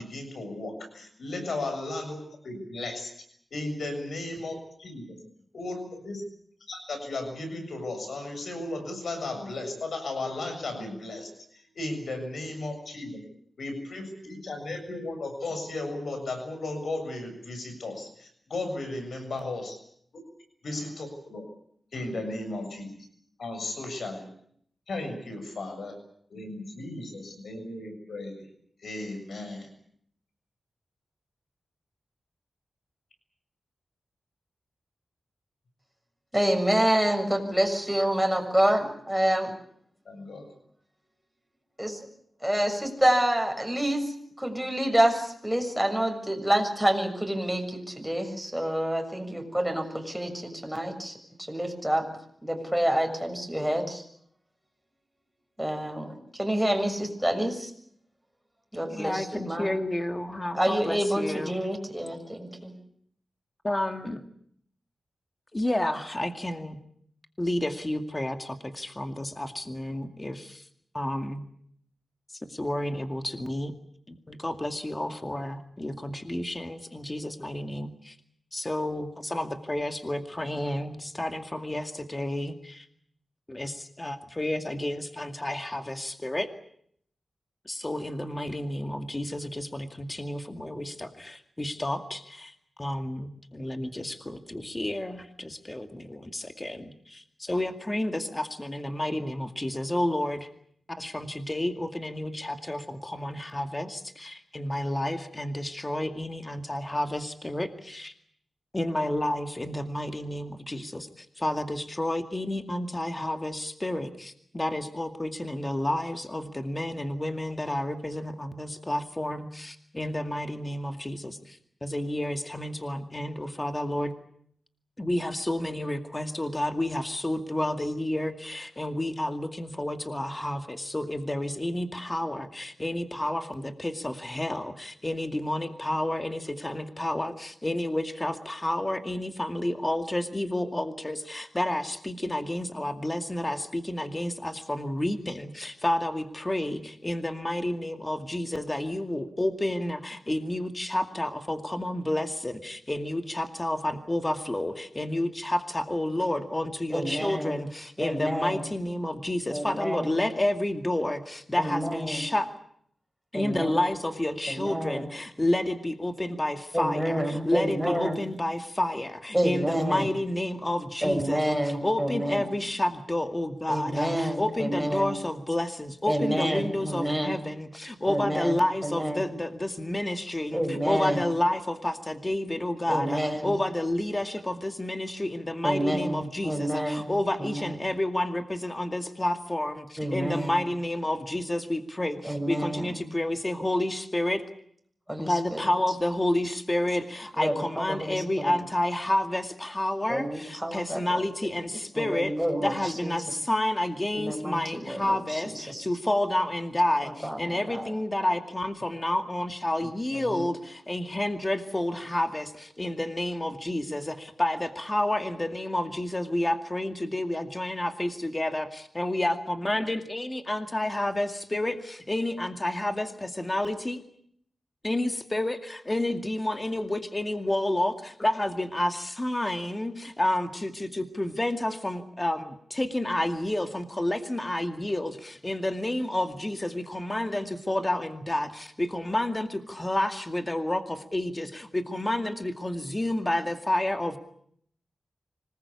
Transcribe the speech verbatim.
begin to walk. Let our land be blessed in the name of Jesus. Oh, this land that you have given to us, and you say, oh Lord, this land are blessed. Father, our land shall be blessed in the name of Jesus. We pray for each and every one of us here, oh Lord, that, oh Lord, God will visit us. God will remember us. Visit us, Lord, in the name of Jesus. And so shall it. Thank you, Father. In Jesus' name we pray. Amen. Amen. God bless you, man of God. Um, Thank God. Is, uh, Sister Liz, could you lead us, please? I know the lunchtime you couldn't make it today, so I think you've got an opportunity tonight to lift up the prayer items you had. Um, can you hear me, Sister Liz? God bless yeah, I can you, hear you. Uh, Are you able you. to do it? Yeah, thank you. Um, yeah, I can lead a few prayer topics from this afternoon if um, since we weren't able to meet. God bless you all for your contributions in Jesus' mighty name. So some of the prayers we're praying, starting from yesterday, is uh, prayers against anti-harvest spirit. So in the mighty name of Jesus, I just want to continue from where we start. We stopped. Um, and let me just scroll through here. Just bear with me one second. So we are praying this afternoon in the mighty name of Jesus. Oh Lord, as from today, open a new chapter of uncommon harvest in my life and destroy any anti-harvest spirit in my life in the mighty name of Jesus. Father, destroy any anti-harvest spirit that is operating in the lives of the men and women that are represented on this platform in the mighty name of Jesus. As the year is coming to an end, oh Father, Lord, we have so many requests, oh God. We have sowed throughout the year and we are looking forward to our harvest. So if there is any power, any power from the pits of hell, any demonic power, any satanic power, any witchcraft power, any family altars, evil altars that are speaking against our blessing, that are speaking against us from reaping, Father, we pray in the mighty name of Jesus that you will open a new chapter of a common blessing, a new chapter of an overflow, a new chapter, oh Lord, unto your Amen. children in Amen. the mighty name of Jesus. Amen. Father, Lord, let every door that Amen. has been shut in the lives of your children, Amen. let it be opened by fire. Amen. Let it be opened by fire. Amen. In the mighty name of Jesus. Amen. Open Amen. every shut door, oh God. Amen. Open Amen. the doors of blessings. Open Amen. the windows Amen. of heaven over Amen. the lives Amen. of the, the, this ministry, Amen. over the life of Pastor David, oh God, Amen. over the leadership of this ministry in the mighty Amen. name of Jesus, Amen. over Amen. each and every one represented on this platform. Amen. In the mighty name of Jesus, we pray. Amen. We continue to pray. We say, Holy Spirit, Holy by Spirit. the power of the Holy Spirit, I command every anti-harvest power, personality, and spirit that has been assigned against my harvest to fall down and die. And everything that I plant from now on shall yield a hundredfold harvest in the name of Jesus. By the power in the name of Jesus, we are praying today. We are joining our faith together and we are commanding any anti-harvest spirit, any anti-harvest personality, any spirit, any demon, any witch, any warlock that has been assigned um, to, to, to prevent us from um, taking our yield, from collecting our yield, in the name of Jesus, we command them to fall down and die. We command them to clash with the rock of ages. We command them to be consumed by the fire of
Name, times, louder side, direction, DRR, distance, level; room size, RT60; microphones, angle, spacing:
voice 1, 0.0-2.2 2.5-3.1 3.5-4.6 4.8-5.2 5.5-6.2 6.7-11.3 11.8-13.2 13.6-19.8 20.6-21.5 21.9-22.9 23.4-24.2 24.9-25.9 26.3-28.4 28.8-29.6 40.1-40.5, left 2 dB, 80° left, 6 dB, 7.0 m, -35 dB
voice 2, 36.3-39.5 41.8-42.0 42.4-52.1 52.4-54.0 55.6-57.7 58.7-59.7 60.5-62.7 156.9-157.5 158.0-158.7 159.5-160.2 161.6-162.2 163.3-163.8 164.5-165.0 166.7-168.2 169.3-170.1 171.0-172.4 173.7-175.1 176.1-177.4 178.0-179.2 180.5-181.2 182.9-183.5 185.6-187.1 187.4-187.8 190.0-190.6 192.2-193.0 195.1-195.7 197.4-198.5 200.1-201.2 201.9-203.4 204.2-205.9 207.0-207.9 209.8-210.5, right 1 dB, 5° right, 4 dB, 6.8 m, -28 dB
voice 3, 58.9-61.5 63.6-64.2 65.5-66.8 67.4-70.7 70.9-71.4 72.5-73.7 74.1-78.2 78.5-82.9 83.5-86.5 87.7-100.5 101.0-108.1 108.7-124.1 125.0-162.5 163.3-194.4 195.2-202.3 202.6-224.0 224.8-244.2, left 1 dB, 25° left, 7 dB, 2.2 m, -30 dB
25.5 x 20.0 x 8.4 m, 0.65 s
wide cardioid pair, 70°, 0 cm